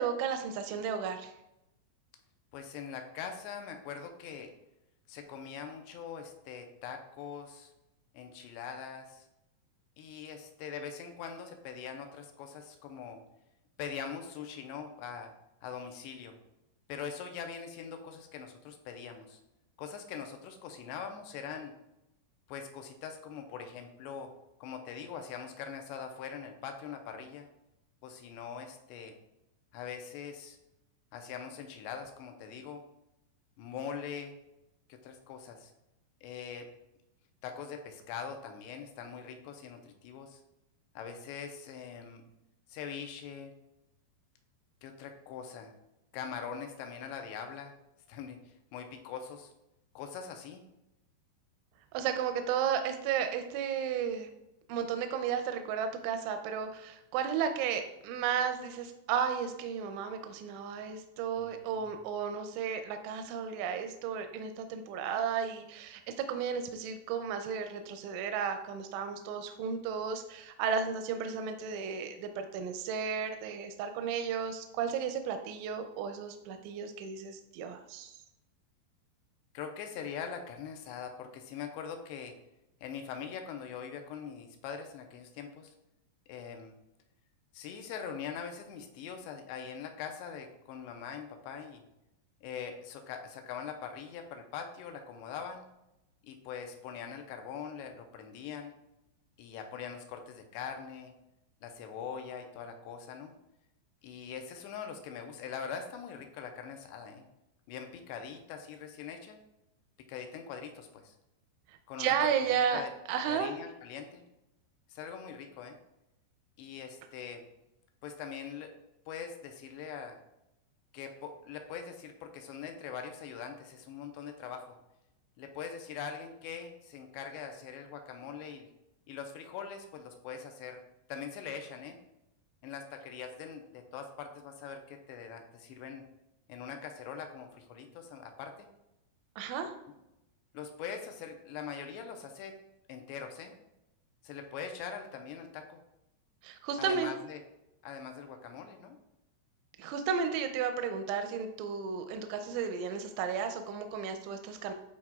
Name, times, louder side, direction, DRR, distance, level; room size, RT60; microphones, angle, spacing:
voice 1, 0.0-1.3 51.9-54.3 54.7-78.2 111.7-112.8 113.1-113.6 139.4-139.7 146.4-147.1 149.8-154.7, right 7 dB, 85° right, 7 dB, 2.9 m, -33 dB
voice 2, 2.5-4.5 5.1-7.7 8.1-9.3 10.0-13.2 13.8-15.3 15.6-16.4 16.9-19.4 19.8-21.7 22.5-24.3 24.6-27.5 28.0-29.1 29.7-30.6 31.1-32.8 33.6-34.4 34.9-35.7 36.2-36.7 37.4-40.4 41.0-42.2 42.7-43.5 44.8-45.7 46.1-47.7 48.1-49.5 50.0-50.6 61.3-61.9 79.5-82.3 82.8-85.7 86.3-86.8 87.5-91.8 92.4-95.7 96.2-98.7 99.4-101.1 101.6-103.3 104.0-107.3 107.7-109.4 110.1-111.1 111.9-112.3 112.7-112.9 113.3-114.2 114.9-115.8 116.6-117.4 118.0-118.7 119.1-120.2 120.9-124.8 125.4-128.7 129.1-130.8 131.1-132.0 132.6-136.0 136.5-138.7 140.5-142.5 142.9-143.5 144.2-145.8 146.8-147.4 147.8-149.0, left 7 dB, 85° left, 5 dB, 2.6 m, -42 dB
10.5 x 4.3 x 2.3 m, 0.89 s
omnidirectional pair, 5.3 m